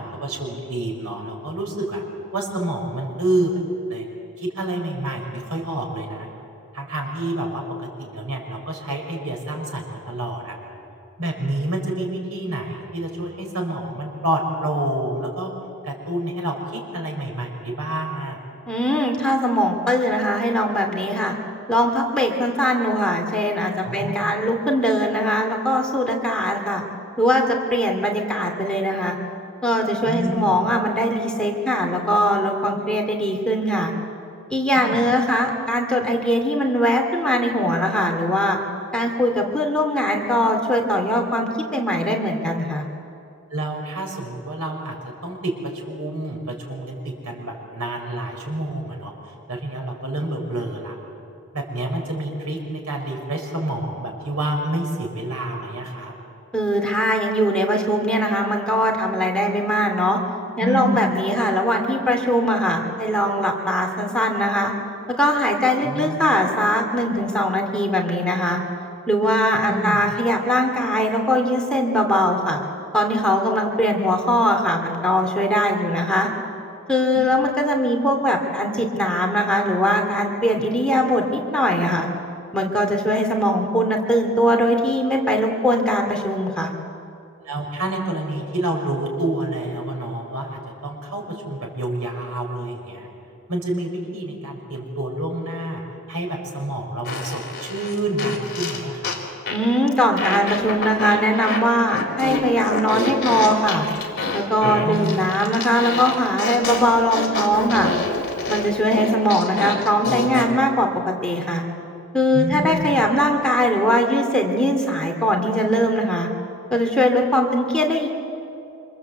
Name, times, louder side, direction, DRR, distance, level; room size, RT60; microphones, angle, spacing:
voice 1, 0.0-2.0 2.3-3.5 3.9-4.1 4.4-6.3 6.7-10.6 11.2-15.5 15.8-18.4 23.8-24.1 30.0-30.6 34.7-35.0 43.5-49.1 49.5-51.0 51.5-56.1 60.6-61.0 65.7-66.2 69.7-70.0 77.1-77.3 87.5-93.1 93.5-95.8 96.1-99.2 104.6-105.2 112.3-112.9, right 1 dB, 90° right, 2 dB, 5.9 m, -28 dB
voice 2, 18.7-21.3 21.7-26.8 27.2-29.2 29.6-33.9 34.5-38.6 38.9-42.8 56.5-60.2 60.6-64.7 65.2-68.6 69.1-72.6 72.9-76.3 76.9-82.1 82.5-86.7 99.5-103.9 104.3-107.9 108.5-111.6 112.1-116.3 116.7-118.1, equal, 5° left, 1 dB, 2.7 m, -21 dB
Fart, 97.0-99.7 100.2-110.5, left 3 dB, 45° left, 3.2 m, -27 dB
27.0 x 26.0 x 8.2 m, 2.6 s
head